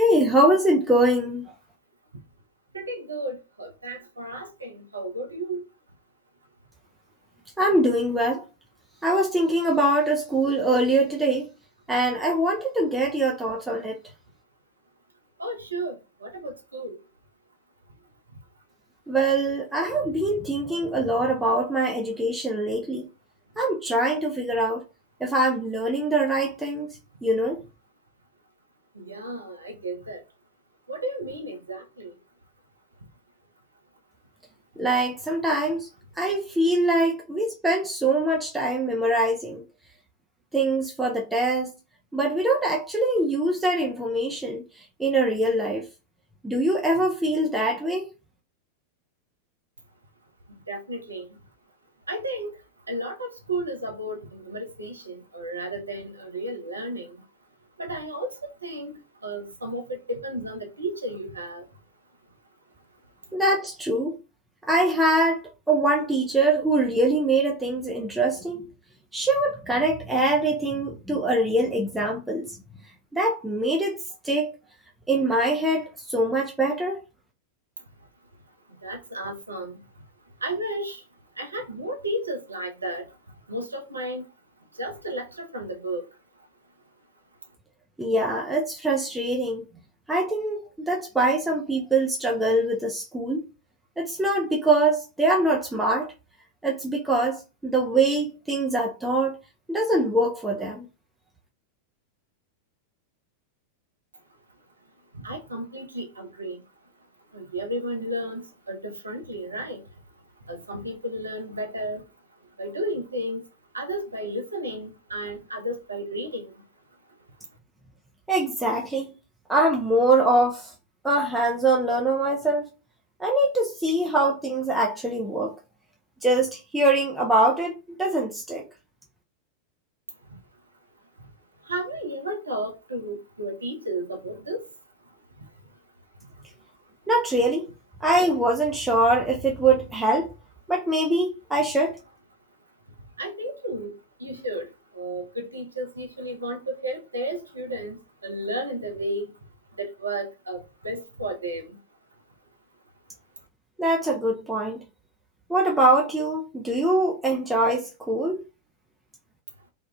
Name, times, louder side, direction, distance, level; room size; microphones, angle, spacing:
voice 1, 0.0-1.5 7.6-8.4 9.0-11.5 11.9-14.0 19.1-23.1 23.6-24.8 25.2-27.6 34.8-35.9 36.2-39.6 40.5-41.7 42.1-45.9 46.4-48.1 63.3-64.2 64.7-65.4 65.7-68.6 69.1-72.6 73.1-74.0 74.2-74.5 75.1-77.0 88.0-89.6 90.1-93.4 94.0-96.1 96.6-99.4 99.7-100.9 118.3-119.1 119.5-120.7 121.0-122.6 123.2-125.5 126.2-128.6 137.1-137.7 138.0-140.3 140.7-142.0 153.8-154.8 155.5-158.4, right 2 dB, 5° right, 0.5 m, -23 dB
voice 2, 2.7-5.6 15.4-17.0 28.9-30.2 30.9-32.1 50.7-51.4 52.1-52.6 52.9-57.2 57.8-61.7 78.8-79.8 80.4-81.0 81.4-83.2 83.5-84.2 84.7-86.1 105.1-106.6 107.3-109.9 110.4-112.0 112.6-113.4 113.7-116.6 130.3-130.4 131.6-134.6 135.1-135.4 136.3-136.4 143.2-149.3 149.7-151.8, right 1 dB, 80° right, 0.6 m, -33 dB
3.5 x 2.3 x 2.2 m
figure-of-eight pair, 90°, 0 cm